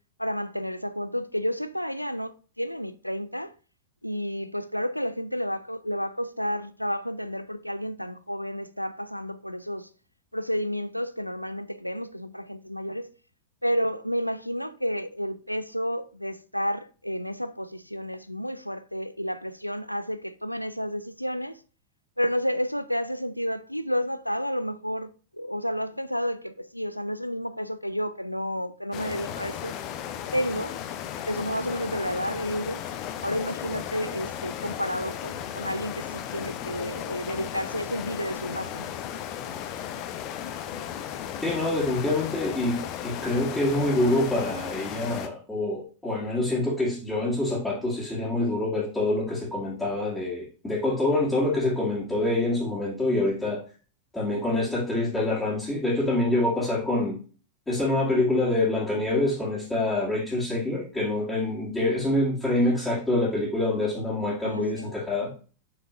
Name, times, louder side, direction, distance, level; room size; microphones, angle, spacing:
voice 1, 0.2-3.5 4.0-9.9 10.3-13.1 13.6-21.6 22.2-29.7 30.3-30.8 31.3-32.8 33.2-38.9 64.4-64.9, equal, 90° left, 0.4 m, -31 dB
sound 1, 28.9-45.3, left 10 dB, 40° left, 0.7 m, -35 dB
voice 2, 41.4-53.6 54.1-57.2 57.7-65.3, left 2 dB, 10° left, 2.2 m, -26 dB
6.4 x 5.9 x 2.5 m
figure-of-eight pair, 90°, 0 cm